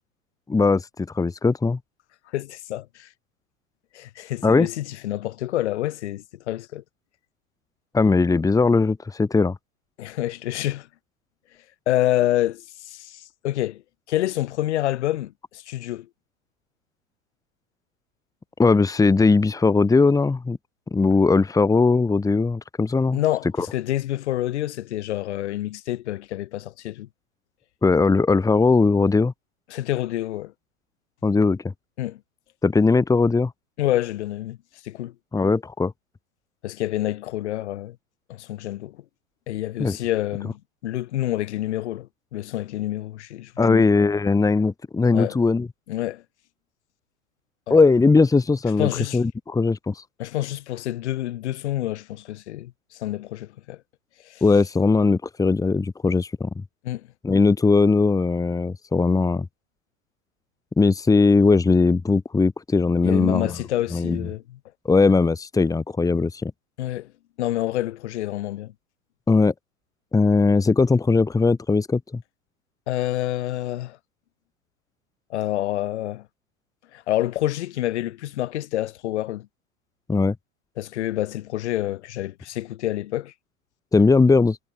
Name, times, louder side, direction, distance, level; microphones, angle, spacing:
voice 1, 0.5-0.8 1.1-1.8 4.4-4.7 7.9-9.6 18.6-20.6 20.9-23.2 23.6-23.7 27.8-29.3 31.2-31.6 32.6-33.5 35.3-35.9 39.8-40.0 43.6-45.7 47.7-50.0 54.4-56.6 57.2-59.5 60.8-63.5 63.9-64.2 64.8-66.5 69.3-69.5 70.1-72.2 80.1-80.3 83.9-84.6, left 4 dB, 10° left, 2.6 m, -19 dB
voice 2, 2.3-3.1 3.9-6.8 10.0-10.9 11.9-13.8 14.1-16.1 23.1-27.1 29.7-30.5 32.0-32.2 33.8-34.6 34.8-35.1 36.6-38.0 38.3-39.0 39.5-43.9 45.1-45.4 45.9-46.2 47.7-47.8 48.8-49.2 50.2-52.7 53.0-53.8 54.2-54.4 56.8-57.1 63.0-64.6 66.8-67.1 67.4-68.7 72.9-74.0 75.3-76.2 76.9-79.5 80.8-83.3, left 14 dB, 55° left, 4.0 m, -27 dB
figure-of-eight pair, 100°, 41 cm